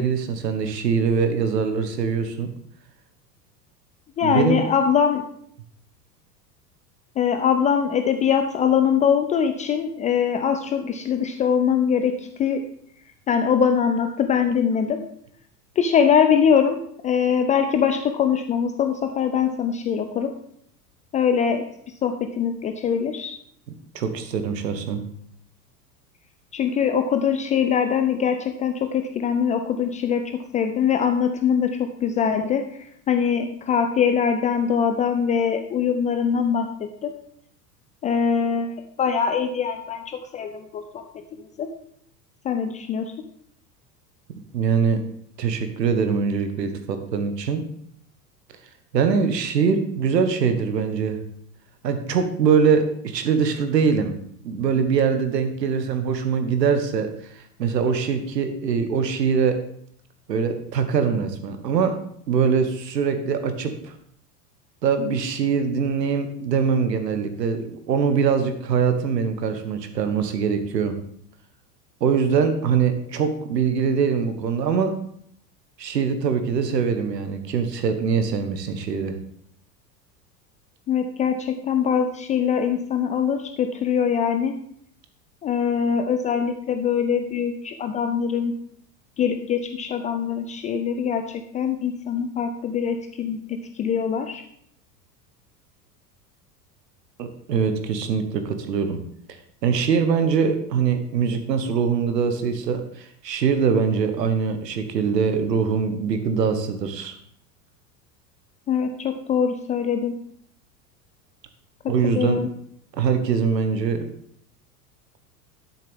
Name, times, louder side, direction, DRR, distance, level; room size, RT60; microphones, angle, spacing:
voice 1, 0.0-2.5 4.2-4.6 23.9-25.0 44.5-45.0 45.4-47.6 48.9-51.2 51.8-54.1 54.4-59.6 60.3-62.0 62.3-63.9 64.8-70.9 72.0-74.9 75.8-79.2 97.2-99.0 99.6-107.1 111.9-112.4 112.9-114.0, right 6 dB, 75° right, 8 dB, 1.4 m, -23 dB
voice 2, 4.2-5.2 7.2-12.6 13.3-15.0 15.8-16.8 17.0-20.3 21.1-21.6 22.0-23.3 26.5-37.1 38.0-41.0 41.6-41.7 42.4-43.1 80.9-84.6 85.4-88.5 89.2-94.4 108.7-110.1 112.0-112.5, left 7 dB, 15° left, 7 dB, 0.3 m, -22 dB
12.0 x 6.8 x 3.6 m, 0.66 s
hypercardioid pair, 85°, 49 cm